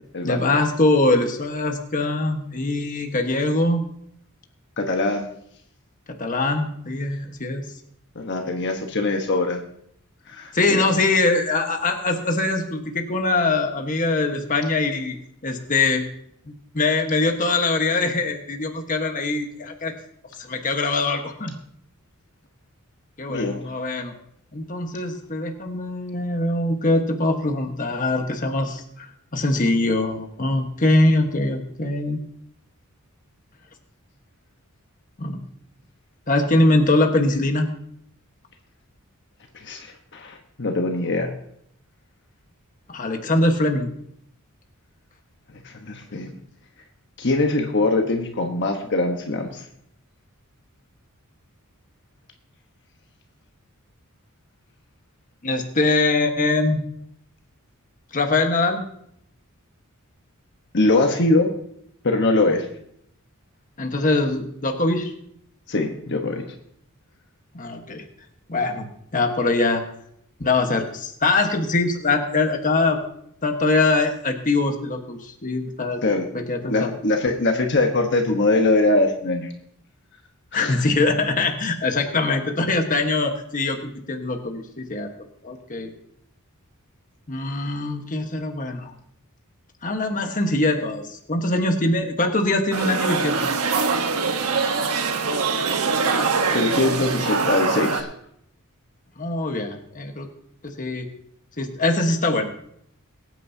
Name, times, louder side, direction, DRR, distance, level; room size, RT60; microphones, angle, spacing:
voice 1, 0.2-3.8 6.2-7.6 10.5-15.2 15.4-16.1 16.5-19.9 20.4-21.5 23.2-24.1 24.5-32.2 35.2-35.4 36.3-37.7 42.9-43.9 55.4-56.8 58.1-58.8 63.8-65.1 67.5-68.0 68.5-68.9 69.1-69.8 70.4-73.0 73.4-76.0 76.3-76.9 80.5-85.1 85.4-85.9 87.3-88.9 89.8-93.5 99.2-100.3 100.6-101.1 101.6-102.5, left 2 dB, 35° left, 4 dB, 1.3 m, -22 dB
voice 2, 4.8-5.2 8.1-9.6 10.3-10.9 23.3-23.6 39.5-41.3 45.6-46.3 47.2-49.6 60.7-61.5 62.0-62.7 65.7-66.4 76.0-76.3 76.7-79.5 80.5-80.9 96.5-98.1, left 2 dB, 50° left, 3 dB, 1.1 m, -22 dB
sound 1, 92.7-98.0, right 4 dB, 80° right, 1.2 m, -23 dB
22.5 x 9.3 x 2.8 m, 0.70 s
head